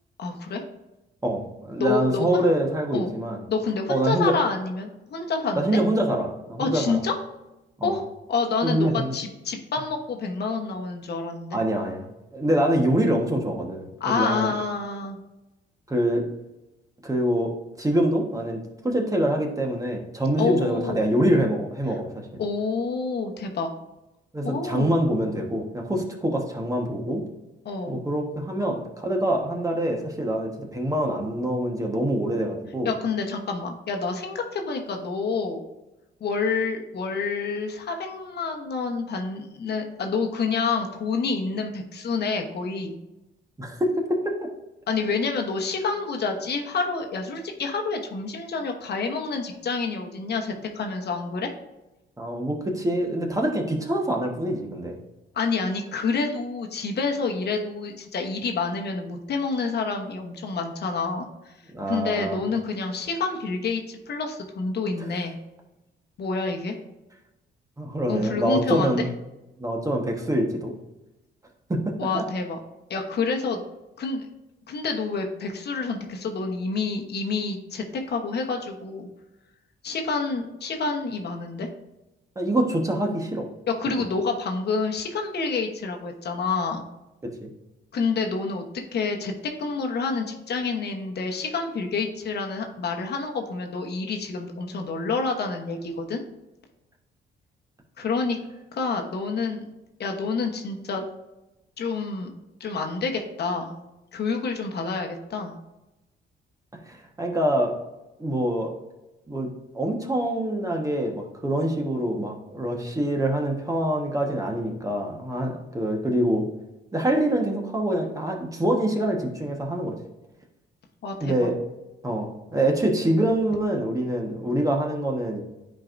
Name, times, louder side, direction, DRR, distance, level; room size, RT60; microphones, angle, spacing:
voice 1, 0.2-0.6 1.8-2.5 2.9-3.1 3.5-5.8 6.6-7.1 7.8-11.6 14.0-15.2 20.4-21.0 22.4-23.7 24.4-24.9 27.6-28.0 32.8-35.6 36.2-43.0 44.9-51.5 55.3-61.5 61.9-65.3 66.2-66.8 68.1-69.0 72.0-72.6 72.9-73.6 74.0-74.3 74.7-79.1 79.8-81.7 83.7-86.8 87.9-88.6 88.9-96.2 98.0-98.4 98.7-99.6 100.0-101.0 101.8-102.3 102.6-103.8 104.1-105.6 121.0-121.5, left 4 dB, 55° left, 3 dB, 1.0 m, -28 dB
voice 2, 1.2-3.4 3.9-4.3 5.6-7.0 7.8-7.9 8.6-9.1 11.5-12.1 12.3-14.5 15.9-16.2 17.0-18.6 18.8-22.4 24.3-27.2 27.9-32.9 43.6-44.3 52.2-55.0 61.7-62.4 67.8-69.1 69.6-70.7 71.7-72.2 82.3-83.5 83.9-84.0 87.4-87.5 106.9-107.7 108.2-108.7 109.3-116.4 116.9-120.0 121.2-121.5 122.0-125.4, right 1 dB, 15° right, 1 dB, 1.3 m, -25 dB
9.6 x 4.6 x 2.6 m, 0.99 s
cardioid pair, 90°, 20 cm